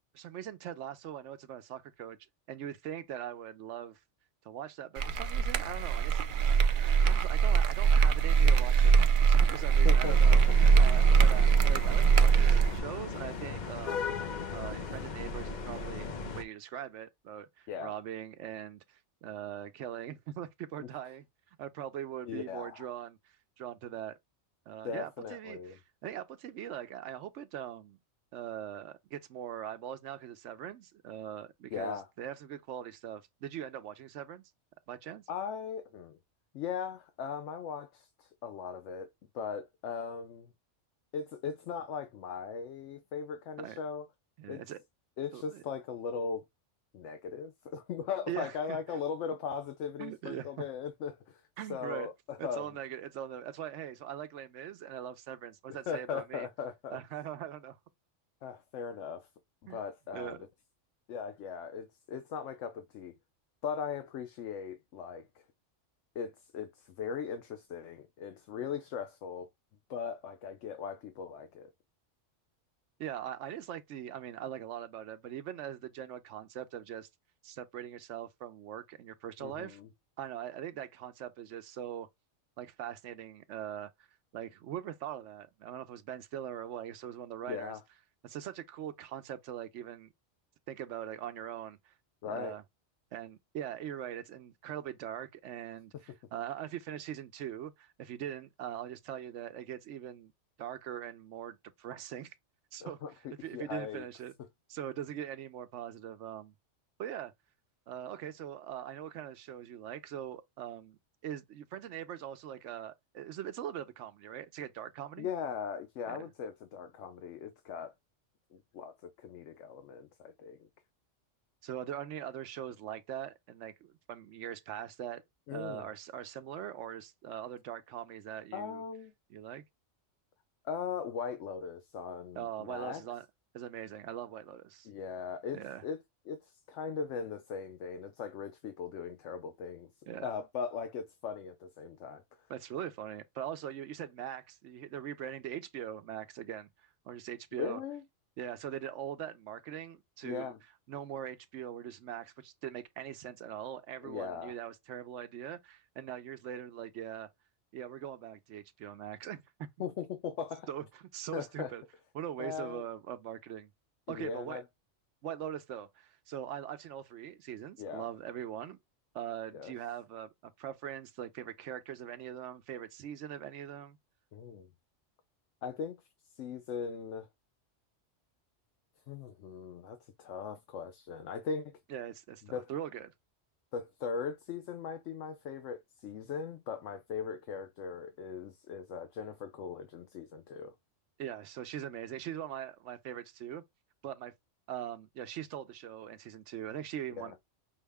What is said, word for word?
For some reason, Ted Lasso, I know it's about a soccer coach, and you would think that I would love to watch that, but for some reason, I don't know. I guess I don't, I don't have it in me to watch it for some reason. I don't know. Uh, but uh, like, I like to watch shows, and I think uh, uh, Friends and Neighbors is probably the way you describe it, about yeah. robbing and uh, killing, like people are dying. I probably would be yeah. more drawn drawn to that. Uh, yeah, Apple T V. I think Apple T V. Like, I hope it um uh gets more eyeballs now because of Severance. Uh, because yeah. they have some good quality stuff. Did you end up watching Severance by chance? I yeah. Um, I watched a lot of it, but um, it's it's not like my favorite kind of I, show. Yeah, it's it's, a, it's just like a little negative, but yeah. like I like a little bit of positivity sprinkled yeah. in. So right. It's um, all negative. It's all negative. That's why. Hey, so I like Les Mis and I love Severance. What does that say about me? I don't, I don't know. Uh, fair enough, but um, yeah. It's, yeah, yeah. It's it's not my cup of tea, but I appreciate like it's it's very interesting. It's really stressful, but like I get why people like it. Yeah, I, I just like the. I mean, I like a lot about it, but even as the general concept of just separating yourself from work and your personal mm-hmm. life, I don't know. I, I think that concept is just so like fascinating. Uh, like whoever thought of that? I don't know if it was Ben Stiller or what. I guess it was one of the writers. Yeah. It's just such a cool concept to like even think about like on your own. Right. Uh, and yeah, you're right. It's incredibly dark. And uh, I don't know if you finished season two. If you didn't, uh, I'll just tell you that it gets even darker and more depressing. So if you, if you didn't finish it, so it doesn't get any more positive. Um, but yeah, uh, okay. So uh, I know what kind of shows you like. So um, is your Friends and Neighbors also like a? It's a, it's a little bit of a comedy, right? It's like a dark comedy. Yeah, yeah, yeah. I would say it's a dark comedy. It's got lots of comedic elements, I think. So are there any other shows like that, and like from years past that uh, mm. are are similar, or is uh, other dark comedies that you um, you like? Uh, White Lotus on. Oh, White Lotus is, on, is amazing. I love White Lotus. Yeah, it's yeah. it's it's kind of in the same vein. It's like rich people doing terrible things. Yeah. Uh, but like it's funny at the same time. That's really funny. But also, you you said Max. They're rebranding to H B O Max again, or just H B O. Really? Yeah. So they did all that marketing to yeah. no more H B O, we're just Max, which didn't make any sense at all. Everyone yeah. knew that was a terrible idea, and now years later, like yeah. Yeah, we're going back to H B O Max. so so stupid. What a waste um, of uh, of marketing. Okay, yeah, but White White Lotus though. So I I've seen all three seasons. Yeah. Love every one. Uh, yes. Do you have a, a preference, like favorite characters of any of them? Favorite season of any of them? Mm. I think season. Hmm, that's a tough question. I think. Yeah, it's it's tough. The... They're all good. The third season might be my favorite season, but my favorite character is is uh, Jennifer Coolidge in season two. Yeah, so she's amazing. She's one of my, my favorites too. But my um yeah, she stole the show in season two. I think she even yeah. won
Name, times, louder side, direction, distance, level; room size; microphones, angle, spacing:
voice 1, 0.1-2.2 2.5-4.0 4.4-6.4 7.0-10.4 10.8-14.2 14.5-16.1 16.3-21.2 21.6-23.2 23.6-24.1 24.7-28.0 28.3-34.4 34.9-35.2 43.6-43.8 44.4-44.8 45.3-45.6 48.3-49.0 50.0-50.6 51.6-52.1 52.4-56.5 56.9-57.8 59.7-59.8 60.1-60.4 73.0-77.1 77.4-79.8 80.2-82.1 82.6-83.9 84.3-87.7 88.2-90.1 90.7-91.9 92.3-92.6 93.1-100.3 100.6-102.3 102.7-104.3 104.7-106.5 107.0-107.3 107.9-115.3 116.1-116.2 121.6-125.2 125.5-128.8 129.3-129.6 132.4-133.3 133.5-134.9 135.5-135.8 140.1-140.3 142.5-146.7 147.1-147.8 148.4-150.5 150.9-157.3 157.7-159.7 160.7-161.8 162.1-163.7 164.1-164.6 165.2-168.8 169.1-174.0 181.9-183.1 191.2-193.6 194.0-194.3 194.7-197.4, right 10 dB, 75° right, 0.9 m, -41 dB
sound 1, 5.0-12.8, right 6 dB, 60° right, 0.5 m, -22 dB
voice 2, 9.8-10.2 17.7-17.9 20.8-20.9 22.3-22.9 24.8-25.8 31.7-32.1 35.3-36.2 36.5-39.1 39.3-40.5 41.1-44.0 44.5-44.6 45.2-46.4 46.9-51.4 51.7-52.7 55.9-57.0 58.4-59.3 59.7-60.4 61.1-63.1 63.6-65.3 66.2-69.5 69.9-71.7 79.4-79.9 87.4-87.8 92.2-92.5 102.8-104.1 115.2-117.9 118.5-120.7 125.5-125.9 128.5-129.1 130.6-133.0 134.9-136.0 136.3-139.9 140.2-142.2 147.6-148.0 150.2-150.6 154.0-154.5 159.8-160.7 161.3-161.7 162.4-162.8 164.1-164.6 167.8-168.1 169.5-169.7 174.3-174.7 175.6-176.0 176.4-177.3 179.1-181.8 182.5-182.7 183.7-190.7 197.2-197.3, left 6 dB, 75° left, 0.9 m, -39 dB
sound 2, 10.0-16.4, left 5 dB, 45° left, 0.7 m, -37 dB
5.6 x 2.1 x 3.4 m
omnidirectional pair, 1.3 m